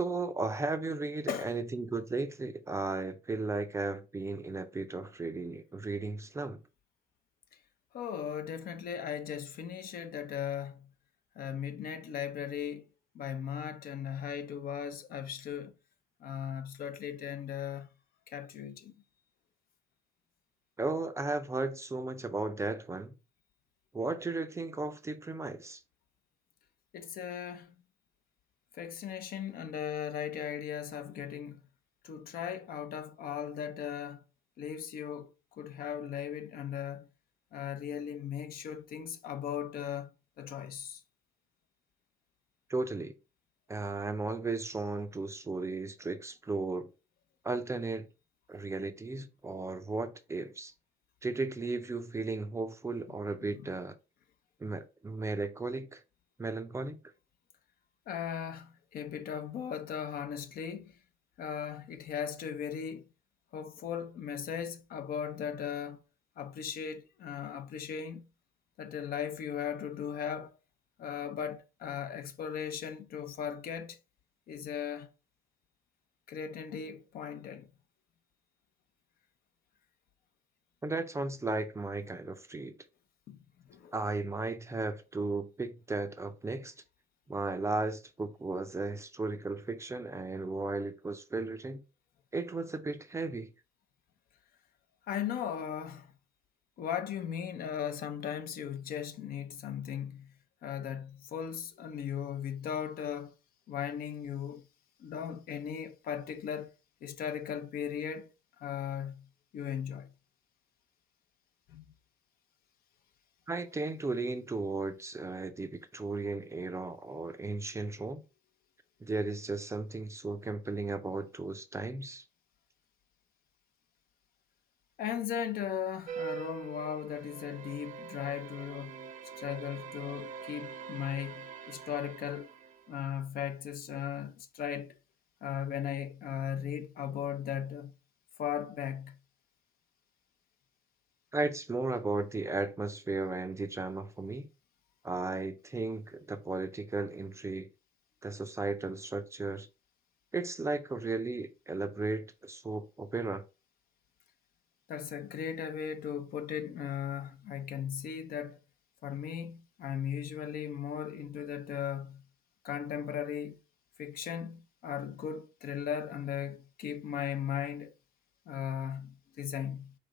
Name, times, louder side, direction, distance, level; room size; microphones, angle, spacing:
voice 1, 0.0-6.6 20.8-23.1 23.9-25.8 42.7-43.1 43.7-46.9 47.4-48.1 48.5-50.7 51.2-54.0 54.6-56.0 56.4-57.0 80.8-82.7 83.9-86.7 87.3-91.8 92.3-93.5 113.5-118.2 119.0-122.3 141.3-144.5 145.0-147.7 148.2-149.7 150.3-153.4, right 3 dB, 15° right, 0.4 m, -35 dB
voice 2, 7.9-10.9 11.4-12.8 13.1-15.7 16.2-17.9 18.3-18.9 26.9-27.8 28.7-31.6 32.0-34.2 34.6-35.3 35.6-37.1 37.5-41.0 53.6-53.7 58.1-60.9 61.4-63.0 63.5-66.0 66.4-68.3 68.8-70.6 71.0-74.0 74.5-75.1 76.3-77.7 83.3-83.4 83.7-83.9 95.1-96.1 96.8-100.3 100.6-103.3 103.7-104.6 105.0-106.7 107.0-108.3 108.6-109.3 109.5-110.1 111.7-111.8 125.0-129.1 129.4-132.5 132.9-135.0 135.4-138.0 138.4-139.2 154.9-158.6 159.0-162.2 162.6-163.6 164.0-167.9 168.5-169.9, left 8 dB, 60° left, 0.7 m, -37 dB
sound 1, 126.1-133.0, right 7 dB, 50° right, 0.6 m, -44 dB
4.2 x 3.3 x 3.7 m
cardioid pair, 110°, 17 cm